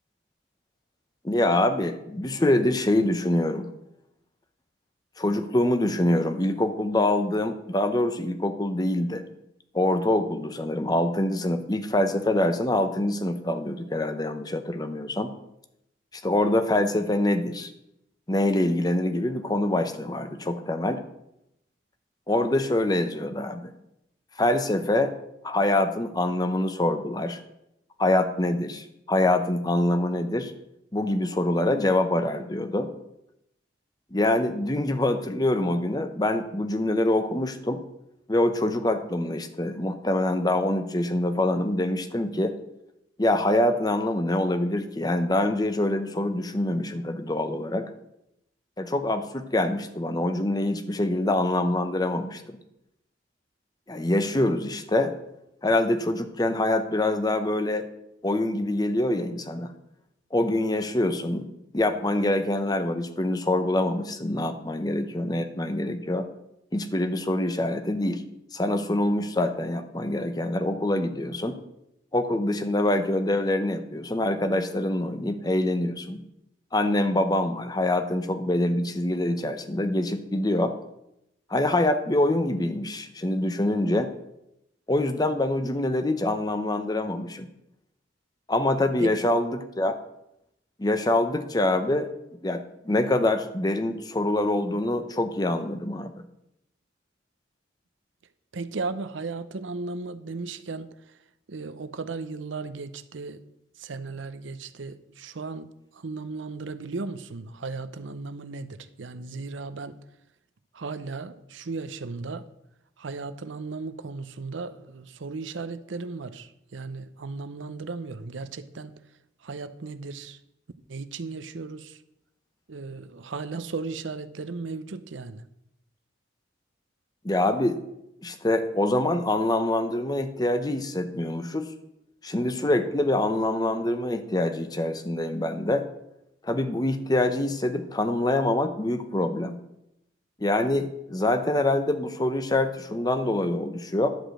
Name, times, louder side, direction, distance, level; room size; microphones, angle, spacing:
voice 1, 1.2-3.7 5.2-9.2 9.7-15.3 16.1-17.7 18.3-21.0 22.3-23.7 24.4-25.1 25.4-27.4 28.0-30.5 30.9-32.9 34.1-37.8 38.3-42.5 43.2-47.9 48.8-52.6 53.9-55.1 55.6-57.9 58.2-59.7 60.3-61.5 61.7-66.3 66.7-68.2 68.5-71.6 72.1-76.2 76.7-80.7 81.5-84.1 84.9-87.5 88.5-90.0 90.8-92.1 92.4-96.1 127.2-127.8 128.2-131.7 132.2-135.9 136.4-139.6 140.4-144.1, left 1 dB, 20° left, 0.7 m, -25 dB
voice 2, 98.5-100.9 101.5-103.4 103.8-110.0 110.7-112.4 113.0-119.0 119.4-120.4 120.9-122.0 122.7-125.4, right 3 dB, 80° right, 0.6 m, -36 dB
10.5 x 5.0 x 7.6 m
head